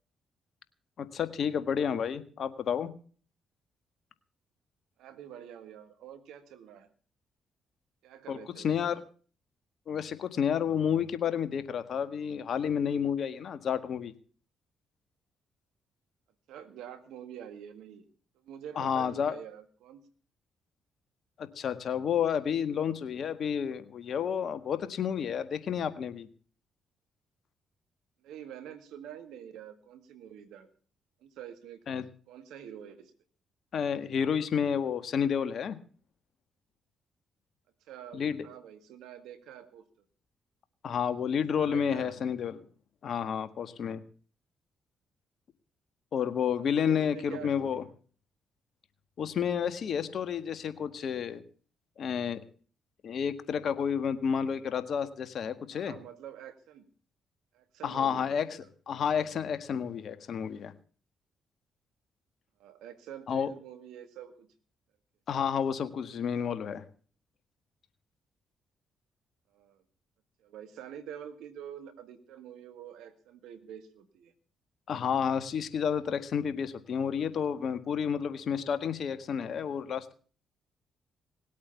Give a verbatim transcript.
अच्छा ठीक है, बढ़िया भाई। आप बताओ। मैं भी बढ़िया हूँ यार। और क्या चल रहा है? क्या कर और रहे थे कुछ नहीं अभी? यार। वैसे कुछ नहीं यार, वो मूवी के बारे में देख रहा था। अभी हाल ही में नई मूवी आई है ना, जाट मूवी। अच्छा, जाट मूवी आई है? नहीं तो मुझे पता हाँ नहीं है जाट। यार, कौन सी? अच्छा अच्छा, वो अभी लॉन्च हुई है अभी। हुई है वो। बहुत अच्छी मूवी है, देखी नहीं आपने भी? नहीं, मैंने सुना ही नहीं यार। कौन सी मूवी? जाट कौन सा इसमें? अ, कौन सा हीरो है इसमें? अ, हीरो इसमें वो सनी देओल है। अच्छा। लीड। हाँ भाई, सुना है, देखा है पोस्टर। हाँ वो लीड पोस्टर रोल में देखा है है सनी मैंने। देओल। हाँ हाँ, पोस्ट में। और वो अच्छा, तो विलेन उसमें के रूप क्या में वो। स्टोरी? उसमें ऐसी है स्टोरी, जैसे कुछ अ, एक तरह का कोई मत- मान लो एक राजा जैसा है कुछ है। हाँ मतलब एक्शन, एक्शन हाँ मूवी हाँ, है एक्स क्या? हाँ एक्शन एक्शन मूवी है, एक्शन मूवी है। एक्शन हाँ थ्रिल मूवी ये सब कुछ करके हाँ हाँ, वो सब कुछ इसमें इन्वॉल्व है। हाँ, अच्छा भाई, सनी देओल की जो अधिकतर मूवी है वो एक्शन पे बेस्ड होती है। हाँ हाँ, इसकी ज़्यादातर एक्शन पे बेस होती हैं, और ये तो पूरी मतलब इसमें स्टार्टिंग से एक्शन है और लास्ट।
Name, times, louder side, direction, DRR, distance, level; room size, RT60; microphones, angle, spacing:
voice 1, 1.0-2.9 8.3-9.0 9.9-14.1 18.7-19.4 21.4-26.3 31.9-32.1 33.7-35.8 38.1-38.4 40.8-42.6 43.0-44.0 46.1-47.8 49.2-51.4 52.0-52.4 53.0-55.9 57.8-58.6 58.9-60.7 63.3-63.5 65.3-66.8 74.9-80.1, left 7 dB, 60° left, 12 dB, 1.6 m, -30 dB
voice 2, 5.0-6.9 8.0-8.7 16.5-18.1 18.4-20.0 28.2-30.7 31.2-31.8 32.3-33.1 37.9-39.8 41.6-42.2 46.6-47.8 55.7-56.9 57.5-58.7 62.6-64.5 69.5-69.8 70.4-74.3, right 9 dB, 80° right, 10 dB, 1.9 m, -47 dB
19.0 x 8.6 x 7.1 m, 0.42 s
hypercardioid pair, 50°, 0 cm